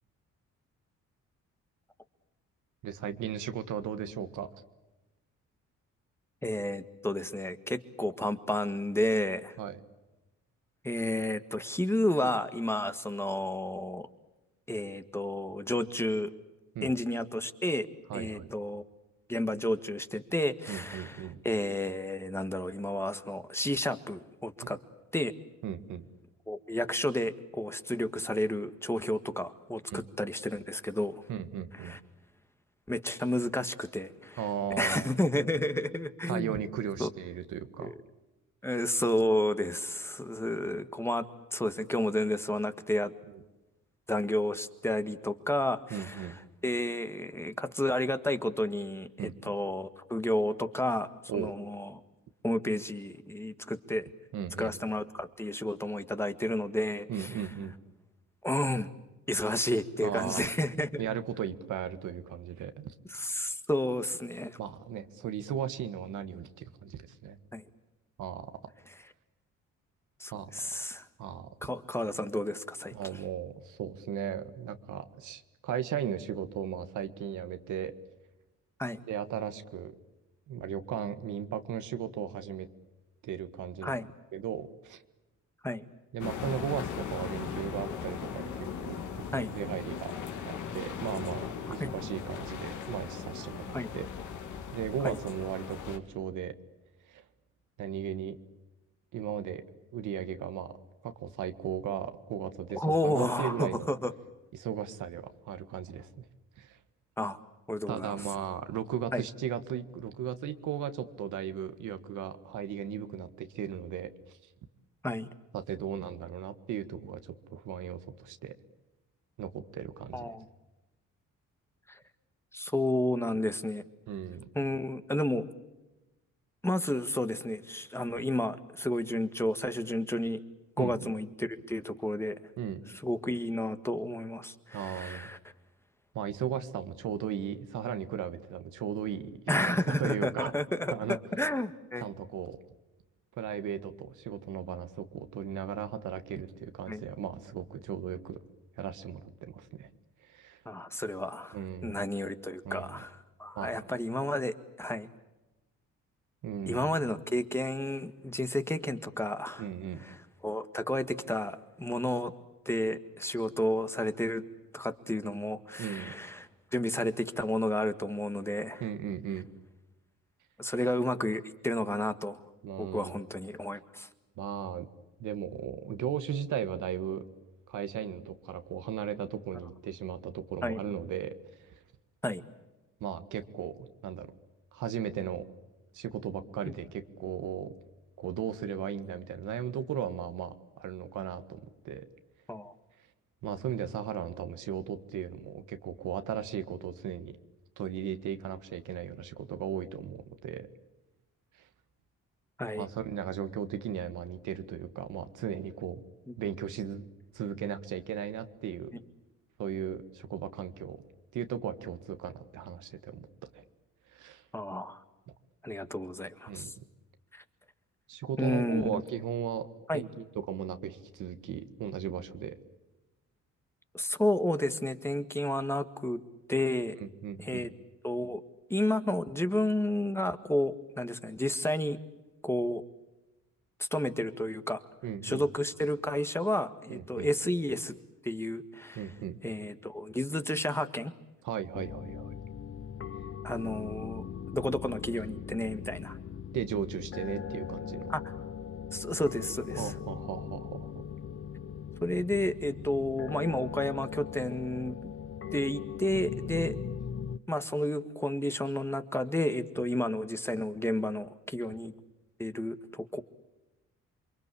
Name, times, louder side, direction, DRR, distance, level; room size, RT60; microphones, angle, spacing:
voice 1, 2.8-4.5 9.6-9.8 16.8-16.9 18.1-18.5 20.7-21.4 25.6-26.1 29.9-30.1 31.3-32.0 34.4-35.1 36.3-38.0 43.3-43.4 45.9-46.4 49.2-49.5 51.3-51.5 54.3-54.7 57.1-57.7 60.0-60.5 61.0-62.9 64.6-67.4 68.2-68.5 70.3-70.5 71.2-71.5 72.9-77.9 79.1-79.9 80.5-82.7 83.2-84.0 84.3-85.0 86.1-90.1 90.5-94.1 94.7-96.5 97.1-97.2 97.8-98.4 99.1-99.6 99.9-100.7 101.0-103.9 104.5-106.2 106.6-106.8 107.9-114.4 115.5-118.6 119.4-120.3 124.1-124.5 130.8-131.1 132.6-132.8 134.7-135.3 136.1-139.3 139.6-140.5 140.9-141.2 142.0-142.6 143.4-148.4 148.8-149.9 150.3-150.6 151.5-152.0 152.7-153.0 153.6-153.8 156.4-156.9 159.6-160.0 165.8-166.1 168.8-169.5 172.6-173.2 174.4-174.9 175.2-177.2 177.7-181.3 181.7-181.8 183.0-184.3 184.7-185.5 185.9-187.7 188.2-191.4 191.8-192.1 193.4-197.3 197.8-200.7 202.8-206.0 206.4-207.0 207.3-208.9 209.6-211.0 211.3-213.6 214.1-214.4 216.5-216.7 218.1-219.7 219.9-222.6 227.0-227.7 235.0-235.4 236.9-237.3 239.0-239.4 241.4-242.3 246.5-248.1 249.8-251.0 256.5-257.0 261.7-261.8, right 9 dB, 80° right, 9 dB, 1.8 m, -36 dB
voice 2, 6.4-9.6 10.8-14.1 14.7-16.3 16.8-17.9 18.1-18.8 19.3-24.8 25.1-25.3 26.5-31.2 31.7-32.0 32.9-34.4 34.8-36.6 37.0-37.1 37.8-37.9 38.6-43.1 44.1-52.0 52.4-54.1 54.6-57.5 58.4-58.9 59.3-61.0 63.1-64.6 67.5-67.6 70.2-71.1 71.6-73.1 78.8-79.0 83.8-84.1 85.6-85.9 89.3-89.5 91.8-91.9 93.7-93.9 95.0-95.2 102.7-104.1 107.2-107.4 107.7-108.2 109.1-109.2 115.0-115.3 120.1-120.4 121.9-122.0 122.5-123.8 124.6-125.5 126.6-130.4 130.8-132.4 133.0-135.4 139.5-142.1 146.9-147.0 150.7-151.6 151.8-155.1 156.7-159.7 160.0-160.2 160.4-162.3 162.7-164.4 164.7-168.8 170.6-172.4 172.8-174.1 180.6-180.8 182.2-182.4 186.7-186.8 192.5-192.7 202.6-202.8 206.3-206.4 214.5-215.0 215.6-216.7 217.3-217.4 218.4-219.0 219.9-220.0 223.9-226.2 226.5-227.0 227.4-227.7 228.0-228.4 228.7-232.0 232.4-232.8 233.8-234.8 235.2-237.9 238.2-239.1 239.4-241.1 243.4-244.2 244.5-246.2 248.1-248.2 248.9-249.9 252.0-255.1 255.5-256.8 257.5-261.9 262.4-263.2, left 1 dB, 10° left, 9 dB, 1.8 m, -31 dB
Ocean-Designed-loop, 86.2-96.0, left 7 dB, 80° left, 3.2 m, -38 dB
sound 1, 241.7-257.4, left 8 dB, 45° left, 0.9 m, -40 dB
28.5 x 23.5 x 8.5 m, 1.0 s
cardioid pair, 90°, 30 cm